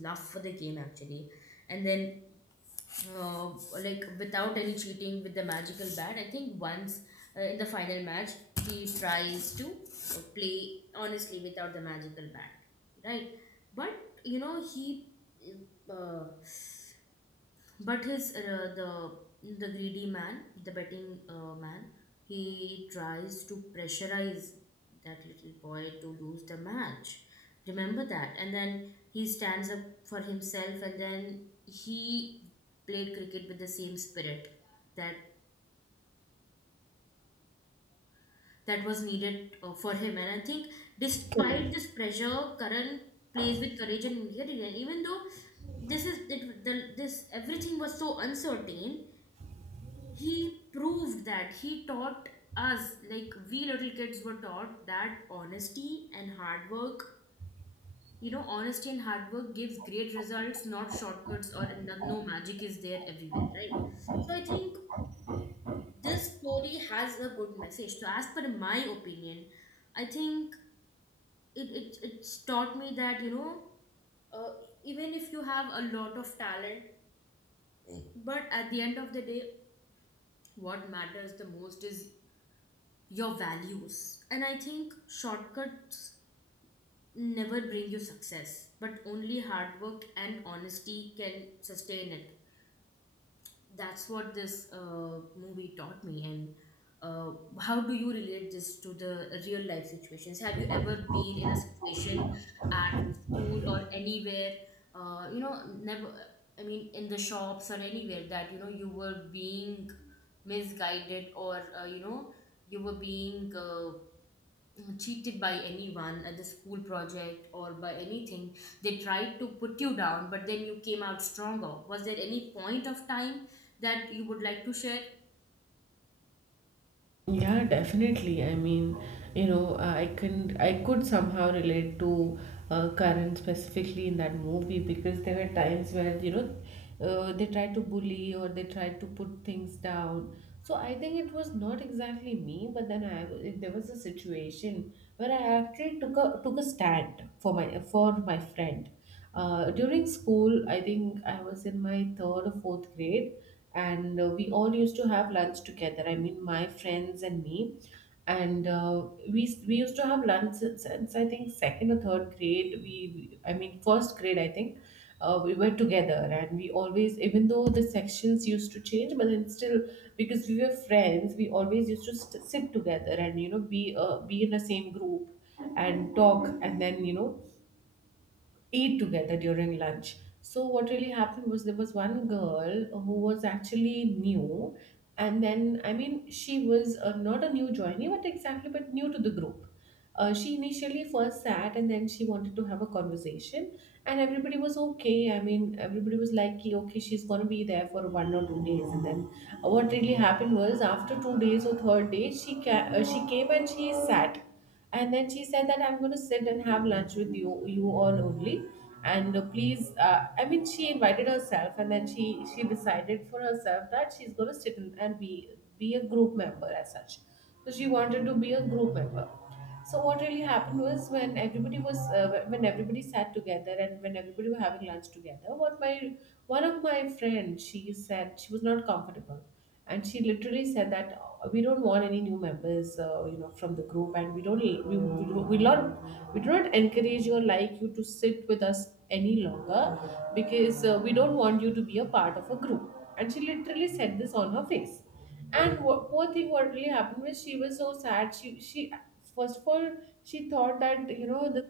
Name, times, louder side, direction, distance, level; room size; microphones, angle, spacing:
voice 1, 0.0-2.1 2.9-12.5 13.0-14.0 14.2-15.0 15.4-17.0 17.8-19.1 19.4-21.9 22.3-24.5 25.0-31.4 31.7-32.5 32.9-34.4 35.0-35.2 38.4-43.0 43.3-45.5 45.8-49.0 50.2-57.1 58.2-63.7 64.3-64.8 65.9-70.5 71.6-73.6 74.3-74.6 74.8-76.8 77.8-79.5 80.6-82.1 83.1-86.1 87.1-92.2 93.7-96.5 97.0-103.0 103.4-104.6 104.9-106.3 106.6-110.1 110.4-112.3 112.7-114.0 114.8-125.1, left 2 dB, 20° left, 0.8 m, -37 dB
voice 2, 41.3-41.7 43.4-43.6 45.7-45.9 49.7-50.2 60.9-61.7 62.0-62.2 63.0-63.1 63.3-64.6 64.9-66.2 100.5-103.8 127.3-144.9 145.2-148.9 149.3-153.4 153.7-175.3 175.6-177.5 178.7-180.2 180.5-184.9 185.2-189.6 190.1-204.5 204.9-217.2 217.7-226.2 226.5-229.4 229.9-249.0 249.4-251.6, right 5 dB, 35° right, 0.3 m, -30 dB
11.5 x 5.0 x 4.1 m
head